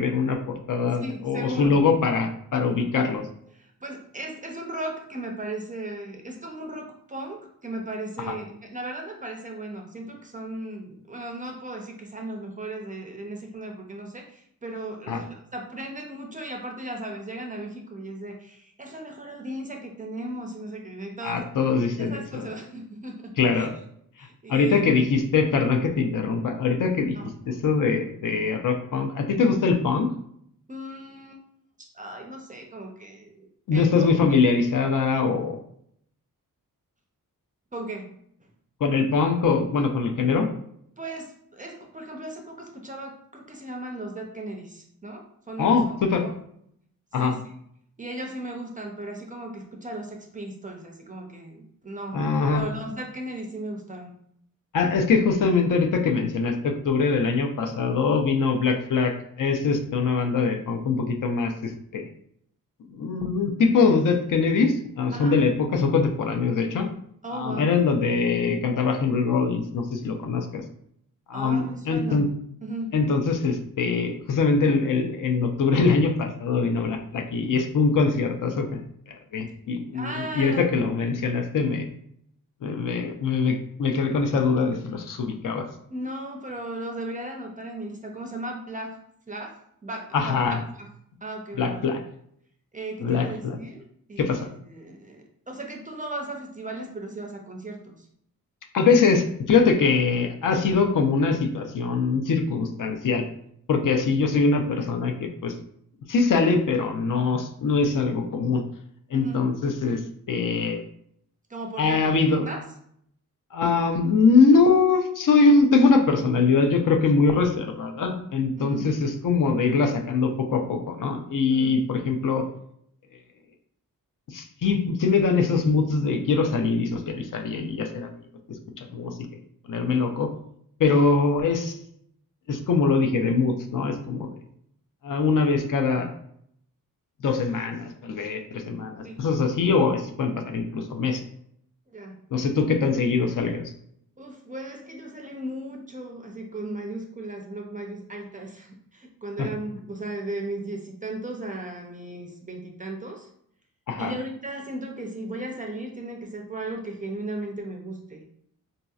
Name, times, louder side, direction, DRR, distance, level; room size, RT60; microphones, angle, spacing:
voice 1, 0.0-3.2 15.1-15.2 21.2-22.5 23.4-23.7 24.5-27.1 27.5-30.1 33.7-35.6 38.8-40.5 45.6-46.2 47.1-47.3 52.1-52.6 54.7-62.1 62.9-66.9 67.3-70.6 71.3-72.2 72.9-78.8 79.1-81.9 82.6-85.6 90.1-90.6 91.6-92.0 93.0-93.6 94.2-94.5 98.7-103.2 103.7-105.5 106.1-108.6 109.1-110.0 110.3-110.8 111.8-112.5 113.5-122.4 124.3-128.1 128.8-129.1 129.7-130.3 130.8-131.7 132.5-134.4 135.0-136.1 137.2-141.2 142.3-143.6 149.4-149.5 153.9-154.1, left 4 dB, 65° left, 4 dB, 0.5 m, -23 dB
voice 2, 0.9-1.8 3.5-21.5 22.0-23.7 24.2-24.9 27.1-27.3 30.7-31.4 31.8-34.1 37.7-38.1 41.0-46.0 46.2-46.3 47.2-47.5 48.0-54.2 65.1-65.5 67.2-67.7 71.3-72.3 72.6-73.0 79.9-80.7 85.9-89.0 89.3-90.9 91.2-91.9 92.7-98.1 109.1-109.5 111.5-112.6 118.6-118.9 121.5-121.8 139.0-139.3 141.9-142.2 144.2-153.3 154.0-158.2, right 1 dB, 25° right, 1 dB, 0.4 m, -36 dB
3.9 x 2.7 x 2.3 m, 0.68 s
wide cardioid pair, 180°, 35 cm